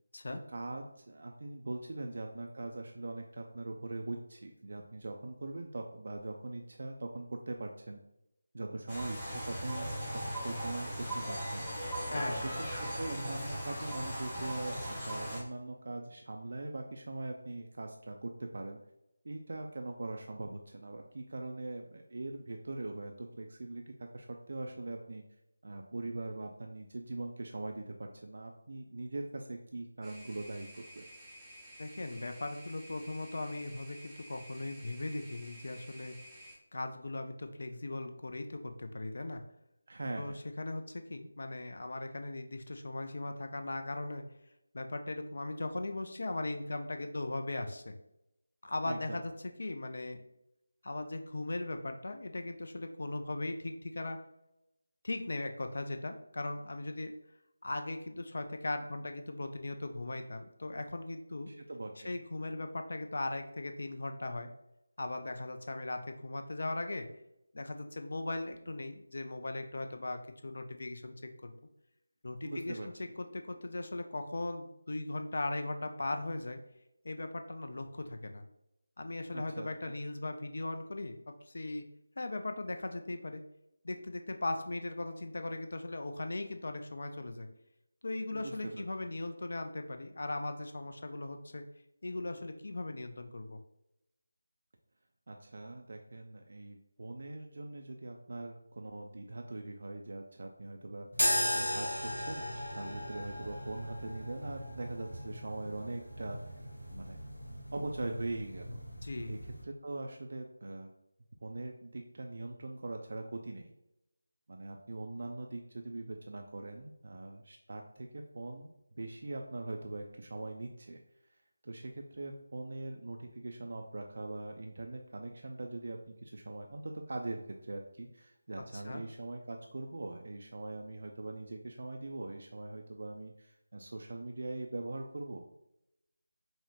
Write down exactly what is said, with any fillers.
আচ্ছা। কাজ আপনি বলছিলেন যে আপনার কাজ আসলে অনেকটা আপনার উপরে ঐচ্ছিক। যে আপনি যখন করবেন তখ বা যখন ইচ্ছা তখন করতে পারছেন। যত সময় ইচ্ছা তখন আ সেই সময় করতে পারছেন। হ্যাঁ। সেক্ষেত্রে কি অন্যান্য কাজে মানে যেগুলো আ অন্যান্য কাজ সামলায়ে বাকি সময় আপনি কাজটা করতে পারেন। এইটা কেন করা সম্ভব হচ্ছে না? বা কি কারণে এ এর ভেতরেও বা এত ফ্লেক্সিবিলিটি থাকা সত্ত্বেও আসলে আপনি আ পরিবার বা আপনার নিজের জীবনকে সময় দিতে পারছেন না? আপনি নিজের কাছে কি কারণগুলো দায়ী করবেন? দেখেন ব্যাপারগুলো প্রথমত আমি এভাবে কিন্তু কখনোই ভেবে দেখিনি যে আসলে কাজগুলো আমি তো ফ্লেক্সিবল করেই তো করতে পারি, তাই না? তো হ্যাঁ, হ্যাঁ। সেখানে হচ্ছে কি মানে আমার এখানে নির্দিষ্ট সময়সীমা থাকা না কারণে ব্যাপারটা এরকম আমি যখনই বসছি আমার ইনকামটা কিন্তু ওভাবে আসছে। আবার দেখা একদম। যাচ্ছে কি মানে আমার যে ঘুমের ব্যাপারটা এটা কিন্তু আসলে কোনোভাবেই ঠিক ঠিকানা ঠিক নেই এক কথা যেটা। কারণ আমি যদি আগে কিন্তু ছয় থেকে আট ঘন্টা কিন্তু প্রতিনিয়ত ঘুমাইতাম। তো এখন কিন্তু সে তো বটেই। সেই ঘুমের ব্যাপারটা কিন্তু আড়াই থেকে তিন ঘন্টা হয়। আবার দেখা যাচ্ছে আমি রাতে ঘুমাতে যাওয়ার আগে দেখা যাচ্ছে মোবাইল একটু নেই যে মোবাইলে একটু হয়তোবা কিছু নোটিফিকেশন চেক করব। বুঝতে নোটিফিকেশন পারছি। চেক করতে, করতে যে আসলে কখন দুই ঘন্টা আড়াই ঘন্টা পার হয়ে যায় এই ব্যাপারটা না লক্ষ্য থাকে না। আমি আসলে আচ্ছা, হয়তোবা একটা আচ্ছা। রিলস বা ভিডিও অন করি ভাবছি হ্যাঁ, ব্যাপারটা দেখা যেতেই পারে। দেখতে, দেখতে পাঁচ মিনিটের কথা চিন্তা করে কিন্তু আসলে ওখানেই কিন্তু অনেক সময় চলে যায়। তো এইগুলো আসলে বুঝতে কিভাবে পারছি। নিয়ন্ত্রণে আনতে পারি? আর আমার যে সমস্যাগুলো হচ্ছে এগুলো আসলে কিভাবে নিয়ন্ত্রণ করব? আচ্ছা, দেখেন এই ফোনের জন্যে যদি আপনার কোন দ্বিধা তৈরি হয় যে আচ্ছা আপনি হয়তোবা কোন কাজ করছেন, তার ভেতরে হয়তোবা ফোন হাতে নিলেন আর দেখা যাচ্ছে যে সময়ের অনেকটা মানে অপচয় হয়েই গেল। জি, এই ক্ষেত্রে তো আসলে আ ফোনের দিকটা নিয়ন্ত্রণ করা ছাড়া গতি নেই। মানে আপনি অন্যান্য দিক যদি বিবেচনা করেন, আ তার থেকে ফোন বেশি আপনার হয়তোবা একটু সময় নিচ্ছে। তো সেক্ষেত্রে ফোনের নোটিফিকেশন অফ রাখা বা ইন্টারনেট কানেকশনটা যদি আপনি কিছু সময় অন্তত কাজের ক্ষেত্রে আরকি, যে আচ্ছা আমি আচ্ছা, এই সময় কাজ করব, এই সময় আমি হয়তোবা নিজেকে সময় দিব, এই সময় হয়তোবা আমি আ সোশ্যাল মিডিয়ায় ব্যবহার করব।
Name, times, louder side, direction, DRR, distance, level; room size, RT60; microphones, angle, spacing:
voice 1, 0.5-8.0 8.5-11.6 12.1-12.5 12.8-18.8 19.2-25.2 25.6-31.1 39.9-40.4 48.9-49.2 61.5-62.1 72.4-72.9 79.3-79.9 88.3-88.8 95.3-106.5 106.9-107.2 107.7-108.8 109.3-110.9 111.4-113.7 114.5-118.7 119.0-121.0 121.6-135.4, right 2 dB, 50° right, 3 dB, 0.3 m, -41 dB
sound 1, 8.9-15.4, equal, 15° left, 1.0 m, -38 dB
voice 2, 12.1-12.4 31.8-36.2 36.7-39.4 40.2-44.2 44.7-47.9 48.6-49.3 49.6-50.2 50.8-54.2 55.0-57.1 57.6-61.5 62.0-64.5 65.0-67.1 67.5-71.6 72.2-76.6 77.0-78.4 79.0-81.2 81.5-81.8 82.2-83.4 83.8-87.5 88.0-91.6 92.0-93.6 109.0-109.3 128.7-129.0, left 2 dB, 50° left, 7 dB, 0.4 m, -38 dB
sound 2, 30.0-36.6, equal, ahead, 0.6 m, -53 dB
sound 3, 101.1-109.6, equal, 75° left, 1.4 m, -37 dB
5.4 x 2.1 x 2.9 m, 0.85 s
figure-of-eight pair, 160°, 0 cm